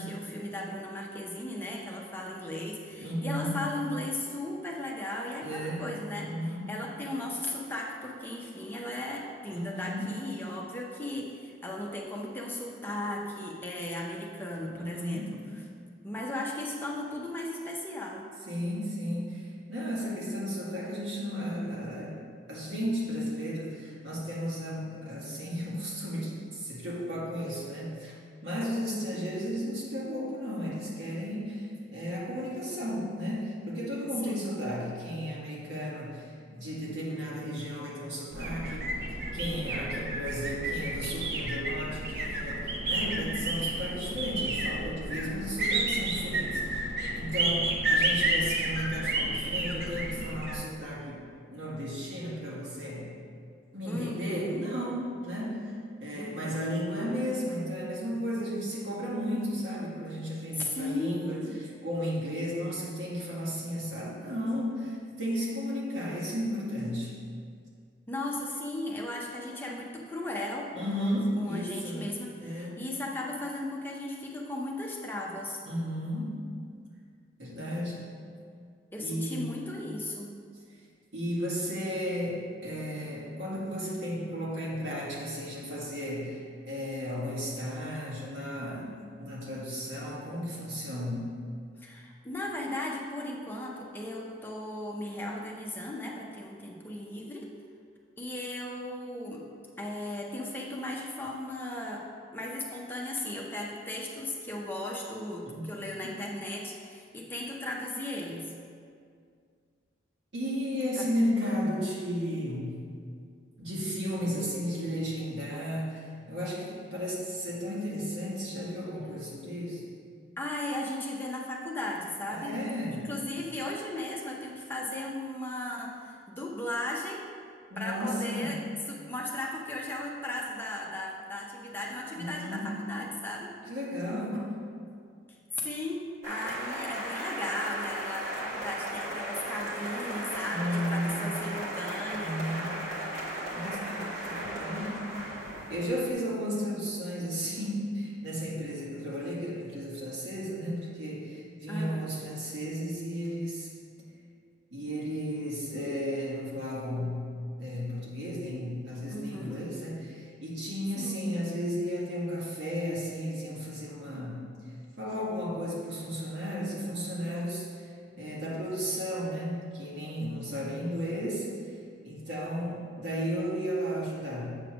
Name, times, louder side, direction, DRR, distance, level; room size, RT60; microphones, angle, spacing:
voice 1, 0.0-6.3 6.7-15.4 16.0-18.3 28.6-29.2 34.2-34.4 53.8-54.6 56.1-56.6 60.6-61.6 68.1-75.6 78.9-80.3 91.8-97.5 98.2-99.4 99.8-102.0 102.3-108.5 111.0-111.1 120.4-122.6 123.1-127.2 127.8-128.6 128.9-133.5 135.5-142.4 151.7-152.1 159.1-159.6 161.0-161.2, left 1 dB, 10° left, -2 dB, 0.6 m, -36 dB
voice 2, 3.0-3.6 5.4-5.9 6.2-6.7 9.5-10.2 14.7-15.4 18.5-22.2 22.5-28.1 28.4-38.9 39.3-51.2 51.5-53.1 53.7-61.4 61.8-67.1 70.7-72.1 72.4-72.8 75.7-76.4 77.4-78.0 79.0-79.6 81.1-91.3 105.4-105.6 110.3-112.8 113.6-119.8 122.3-123.1 127.7-128.6 132.2-132.9 133.7-134.7 140.5-141.3 142.1-142.8 143.5-145.4 145.7-153.7 154.7-157.2 157.6-164.4 165.0-171.7 172.0-174.6, equal, 80° right, -6 dB, 1.9 m, -34 dB
sound 1, 38.3-50.6, right 2 dB, 60° right, 0.8 m, -31 dB
sound 2, 136.2-146.1, right 1 dB, 40° right, 1.5 m, -36 dB
7.8 x 3.2 x 6.1 m, 2.2 s
head